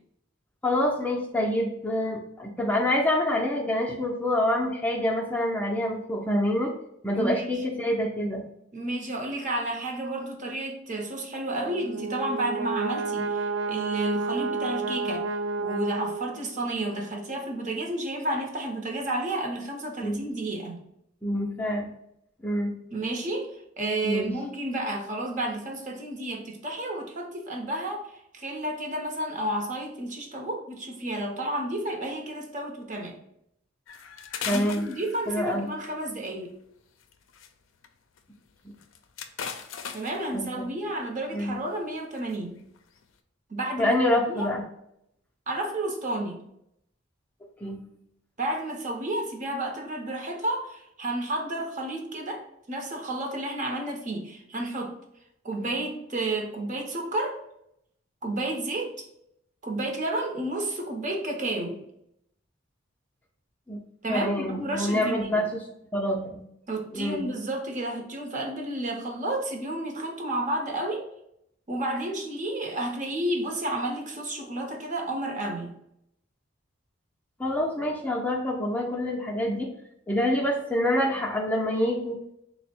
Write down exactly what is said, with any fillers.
خلاص ماشي. طيب آه، طب انا عايزه اعمل عليها جناش من فوق، او اعمل حاجه مثلا عليها من فوق، فاهميني؟ ما تبقاش ماشي. كيكه ساده كده. ماشي، هقولك على حاجة برضو، طريقة صوص حلوة قوي. انتي طبعا بعد ما عملتي ال- الخليط بتاع الكيكة وعفرتي الصينية ودخلتيها في البوتاجاز، مش هينفع نفتح البوتاجاز عليها قبل خمسة وثلاثين دقيقة. أمم، فعلا. أمم، ماشي. آه ماشي. ممكن بقى خلاص بعد خمسة وثلاثين دقيقة بتفتحي وتحطي في قلبها خلة كده مثلا او عصاية الشيش طاووق، بتشوفيها لو طالعة نضيفة يبقى هي كده استوت وتمام. لو مش تمام. نضيفة حلو نسيبها أوي. كمان خمس دقايق. تمام، هنسويها على درجة أمم. حرارة مية وتمانين. بعد ما فأني رف تسويها بقى. على الرف الوسطاني. اوكي. بعد ما تسويها سيبيها بقى تبرد براحتها. هنحضر خليط كده في نفس الخلاط اللي احنا عملنا فيه. هنحط كوباية آه، كوباية سكر، كوباية زيت، كوباية لبن، ونص كوباية كاكاو. تمام، تمام، ورشة ونعمل بقى فانيليا. صوص الشوكولاتة. حطيهم أمم. بالظبط كده، حطيهم في قلب الخلاط، سيبيهم يتخلطوا مع بعض قوي. وبعدين شيليه، هتلاقيه بصي عمل لك صوص شوكولاتة كده قمر قوي. خلاص ماشي، هجرب والله كل الحاجات دي. ادعيلي بس ان انا الحق قبل ما يجوا.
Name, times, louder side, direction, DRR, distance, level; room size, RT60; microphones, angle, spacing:
voice 1, 0.6-6.7 7.0-8.4 20.0-20.3 21.2-21.9 22.4-22.7 24.0-24.3 34.5-34.9 35.3-35.7 40.3-40.7 41.3-41.6 43.8-44.6 47.6-47.8 63.7-63.8 64.1-65.5 65.9-66.4 66.9-67.3 77.4-79.7 80.1-82.2, left 1 dB, 10° left, -2 dB, 0.4 m, -26 dB
voice 2, 7.1-7.5 8.7-15.2 15.6-20.8 22.9-33.1 34.5-36.5 39.9-42.6 43.5-44.0 44.3-44.5 45.5-46.4 48.4-52.4 52.7-55.0 55.4-57.4 58.2-59.0 59.6-61.8 64.0-65.5 66.7-71.1 71.7-75.7, right 1 dB, 40° right, 2 dB, 0.7 m, -31 dB
Brass instrument, 11.6-16.6, right 3 dB, 75° right, 0.3 m, -31 dB
sound 1, 33.9-35.6 37.0-37.5 37.8-37.9 38.2-38.3 38.7-40.3 41.3-41.5 42.0-42.4 42.8-43.0, left 7 dB, 70° left, 0.4 m, -38 dB
3.7 x 2.0 x 4.2 m, 0.76 s
head